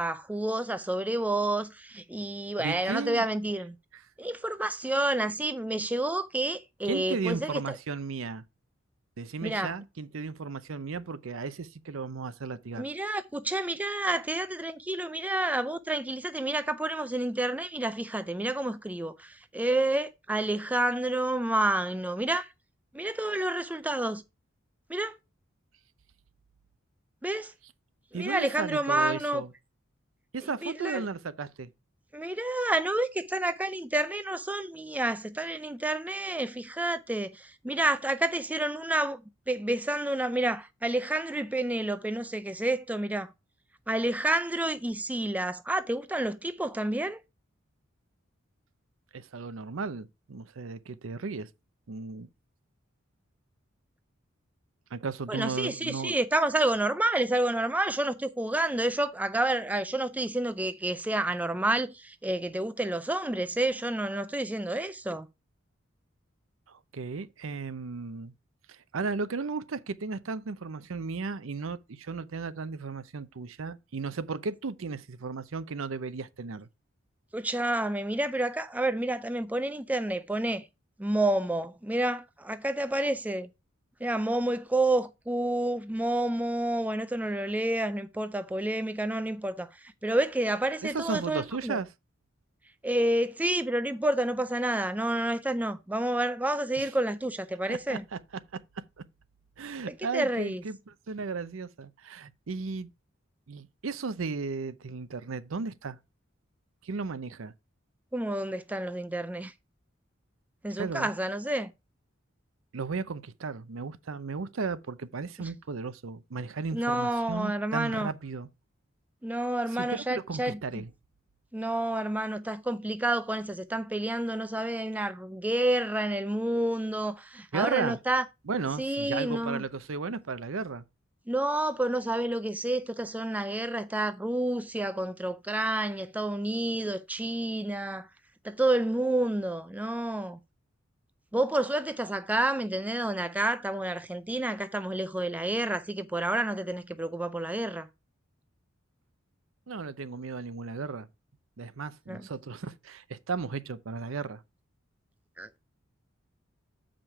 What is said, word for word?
jugosa sobre vos. Y ¿De bueno, no te voy a quién? mentir. Información, así me llegó que ¿Quién te eh, dio puede ser que está. información mía? Decime Mira, ya quién te dio información mía porque a ese sí que lo vamos a hacer latigar. mirá, escuchá, mirá, quédate tranquilo, mirá, vos tranquilízate, mirá, acá ponemos en internet, mirá, fíjate, mirá cómo escribo. Eh, Alejandro Magno, mirá, mirá todos los resultados. Mirá, ¿ves? ¿Y Mirá, dónde sale Alejandro todo Magno. eso? ¿Y esa foto de Mirá, dónde la sacaste? mirá, ¿no ves que están acá en internet? No son mías, están en internet, fíjate. Mirá, hasta acá te hicieron una be- besando una, mirá, Alejandro y Penélope, no sé qué es esto, mirá. Alejandro y Silas. Ah, ¿te gustan los tipos también? Es algo normal. No sé de qué te ríes. Mm, ¿Acaso tú Bueno, no, sí, sí, sí, no... estamos algo normal, es algo normal, yo no estoy juzgando, eh, yo acá, a ver, a- yo no estoy diciendo que, que sea anormal eh, que te gusten los hombres, eh, yo no, no estoy diciendo eso. Ok. em, Ahora, lo que no me gusta es que tengas tanta información mía y no y yo no tenga tanta información tuya. Y no sé por qué tú tienes información que no deberías tener. Escuchame, mira, pero acá, a ver, mira, también pone en internet, pone Momo, mira, acá te aparece, mira, Momo y Coscu, Momo, bueno, esto no lo leas, no importa, polémica, no, no importa, pero ves que aparece ¿Esas todo son de todo el fotos mundo. tuyas? Eh, sí, pero no importa, no pasa nada, no, no, no, estas no, vamos a ver, vamos a seguir con las tuyas, ¿te parece? ¿De qué te Ay, qué, qué reís? persona graciosa. Y, y esos de, del internet, ¿dónde está? ¿Quién lo maneja? ¿Cómo dónde están los de internet? En su Claro, casa, no sé. los voy a conquistar. Me gusta, me gusta porque parece muy poderoso manejar No, información tan hermano, rápido. no, Sí, hermano, creo que ya, lo ya conquistaré. no, hermano, estás complicado con eso, se están peleando, no sabes, hay una guerra en el mundo, ahora no ¿Guerra? está, Bueno, si sí, algo para no, lo que soy bueno es para la guerra. no, pues no sabes lo que es esto, esta es una guerra, está Rusia contra Ucrania, Estados Unidos, China, está todo el mundo, no. Vos por suerte estás acá, ¿me entendés? Donde acá estamos en Argentina, acá estamos lejos de la guerra, así que por ahora no te tenés que preocupar por la guerra. No, no tengo miedo a ninguna guerra. Es más, ¿No? nosotros estamos hechos para la guerra.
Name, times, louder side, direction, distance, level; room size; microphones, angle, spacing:
voice 1, 0.0-3.8 4.2-7.8 9.4-9.7 12.8-22.5 22.9-24.2 24.9-25.2 27.2-27.5 28.1-29.4 30.6-31.0 32.1-39.2 39.5-43.3 43.9-47.2 55.3-65.3 77.3-80.6 81.0-83.5 84.0-91.8 92.8-98.0 99.9-100.6 108.1-109.5 110.6-111.7 116.7-118.1 119.2-120.6 121.5-128.2 128.8-129.6 131.3-138.1 138.4-140.4 141.3-147.9 152.1-152.3 155.4-155.6, right 1 dB, 10° right, 0.4 m, -29 dB
voice 2, 2.6-3.2 3.9-4.0 6.9-8.4 9.2-12.9 28.1-29.5 30.3-31.7 49.1-51.5 51.9-52.3 54.9-56.2 66.7-68.3 68.7-76.7 90.9-91.9 96.8-96.9 97.7-98.2 99.6-102.9 103.5-106.0 106.8-107.5 110.7-111.1 112.7-118.5 119.8-120.9 127.5-128.0 128.5-130.8 149.7-151.1 151.6-154.4, right 4 dB, 80° right, 0.6 m, -35 dB
7.3 x 5.1 x 4.6 m
head